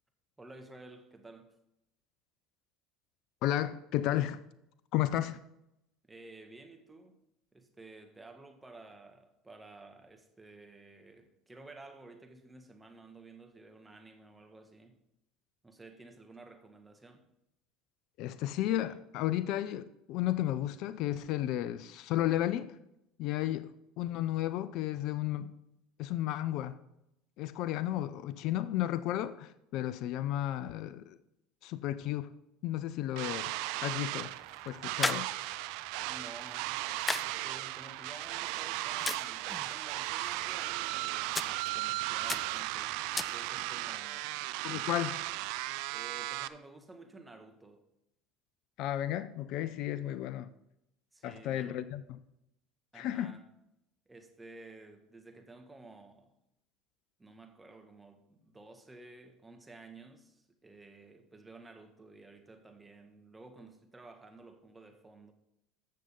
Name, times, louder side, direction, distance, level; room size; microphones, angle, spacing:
voice 1, 0.4-1.6 6.0-7.2 7.5-15.0 15.6-17.3 36.1-36.8 37.2-44.3 45.9-47.8 51.1-51.8 52.9-53.4 54.1-56.3 57.2-65.3, right 2 dB, 15° right, 1.8 m, -53 dB
voice 2, 3.4-4.4 4.9-5.4 18.2-22.7 23.2-23.7 24.0-25.5 26.0-26.8 27.4-31.2 31.6-32.3 32.6-34.3 34.7-35.3 44.6-45.2 48.8-50.5 51.2-52.0 52.9-53.4, left 13 dB, 60° left, 0.5 m, -33 dB
sound 1, 33.2-46.5, right 17 dB, 70° right, 0.4 m, -36 dB
sound 2, 33.8-43.8, left 2 dB, 15° left, 0.5 m, -41 dB
14.0 x 6.6 x 3.9 m
hypercardioid pair, 80°, 0 cm